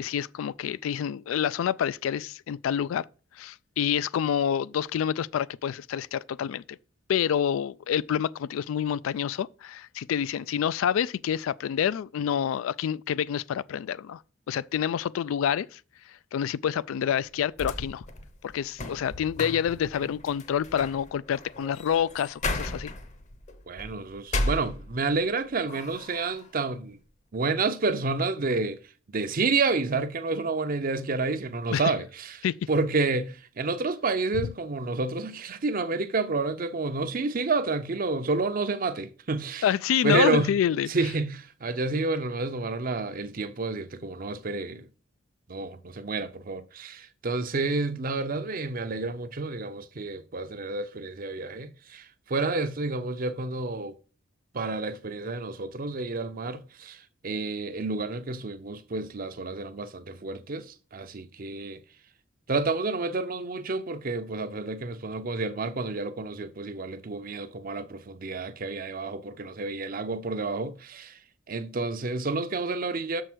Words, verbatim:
sí es como que te dicen, la zona para esquiar es en tal lugar y es como dos kilómetros para que puedas estar esquiar totalmente. Pero el problema, como te digo, es muy montañoso. Si te dicen, si no sabes y quieres aprender, no, aquí en Quebec no es para aprender, ¿no? O sea, tenemos otros lugares donde sí puedes aprender a esquiar, pero aquí no. Porque es, o sea, tiene, ya debes de saber un control para no golpearte con las rocas o cosas así. Bueno, bueno, me alegra que al menos sean tan buenas personas de, de Siria avisar que no es una buena idea esquiar ahí si uno no sabe. Sí. Porque en otros países como nosotros aquí en Latinoamérica probablemente es como, no, sí, siga, tranquilo, solo no se mate. Ah, sí, pero, ¿no? Sí, el de... sí, allá sí, bueno, me vas a tomar la, el tiempo de decirte como, no, espere, no, no se muera, por favor. Entonces, la verdad me, me alegra mucho, digamos, que puedas tener esa experiencia de viaje. Fuera de esto, digamos, ya cuando para la experiencia de nosotros de ir al mar, eh, el lugar en el que estuvimos, pues las olas eran bastante fuertes, así que tratamos de no meternos mucho porque, pues a pesar de que mi esposa no conocía el mar, cuando ya lo conoció, pues igual le tuvo miedo como a la profundidad que había debajo porque no se veía el agua por debajo. Entonces, solo nos quedamos en la orilla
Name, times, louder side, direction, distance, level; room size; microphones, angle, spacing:
voice 1, 0.0-3.0 3.4-6.8 7.1-14.2 14.5-15.8 16.3-18.0 18.4-22.9 31.7-31.9 32.4-32.5 39.6-40.9, left 9 dB, 80° left, 0.3 m, -27 dB
sick stomach, 17.5-25.3 25.7-26.5, left 2 dB, 35° left, 0.8 m, -35 dB
voice 2, 23.7-27.0 27.3-28.8 29.1-32.3 32.7-39.7 40.0-40.5 40.9-44.9 45.5-53.9 54.5-61.8 62.5-71.2 71.5-73.2, right 3 dB, 45° right, 0.6 m, -29 dB
6.6 x 4.7 x 6.1 m
head